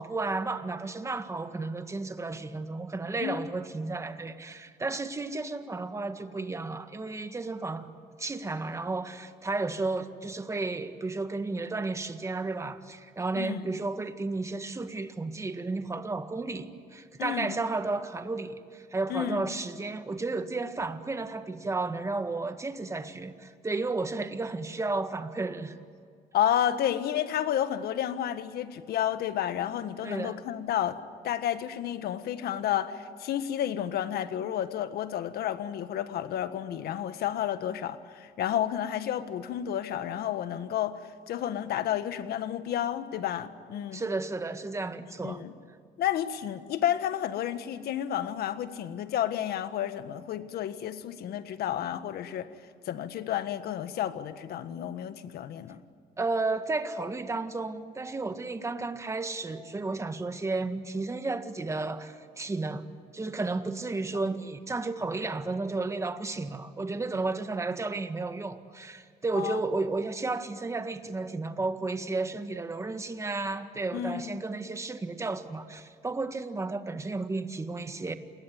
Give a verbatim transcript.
步啊，慢哪怕是慢跑，我可能都坚持不了几分钟，我可能累了我就会停下来，对。但是去健身房的话就不一样了，因为健身房器材嘛，然后它有时候就是会，比如说根据你的锻炼时间啊，对吧？然后呢，比如嗯说会给你一些数据统计，比如说你跑了多少公里，大概消嗯耗了多少卡路里，还有跑了多少嗯时间。我觉得有这些反馈呢，它比较能让我坚持下去。对，因为我是很一个很需要反馈的人。哦，对，因为它会有很多量化的一些指标，对吧？然后你都能够对的，看得到，大概就是那种非常的清晰的一种状态。比如我做我走了多少公里，或者跑了多少公里，然后我消耗了多少，然后我可能还需要补充多少，然后我能够最后能达到一个什么样的目标，对吧？嗯。是的，是的，是这样，没错。是，那你请，一般他们很多人去健身房的话，会请一个教练呀，或者怎么会做一些塑形的指导啊，或者是怎么去锻炼更有效果的指导，你有没有请教练呢？呃，在考虑当中，但是因为我最近刚刚开始，所以我想说先提升一下自己的体能，就是可能不至于说你上去跑个一两分钟就累到不行了。我觉得那种的话，就算来了教练也没有用。对，我觉得我我哦，我要先要提升一下自己基本的体能，包括一些身体的柔韧性啊。对，我当然先跟嗯。着一些视频的教程嘛，包括健身房它本身也会给你提供一些。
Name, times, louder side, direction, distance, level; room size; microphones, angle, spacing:
voice 1, 0.0-7.9 8.2-25.8 30.0-30.4 43.9-45.4 56.2-62.9 63.1-78.1, right 3 dB, 15° right, 1.8 m, -33 dB
voice 2, 17.2-17.6 19.1-19.6 26.3-44.0 45.2-45.6 46.0-52.5 52.8-55.8 64.1-64.3 69.3-69.6 73.9-74.4, left 10 dB, 70° left, 1.5 m, -31 dB
28.5 x 21.0 x 9.5 m
cardioid pair, 110°, 17 cm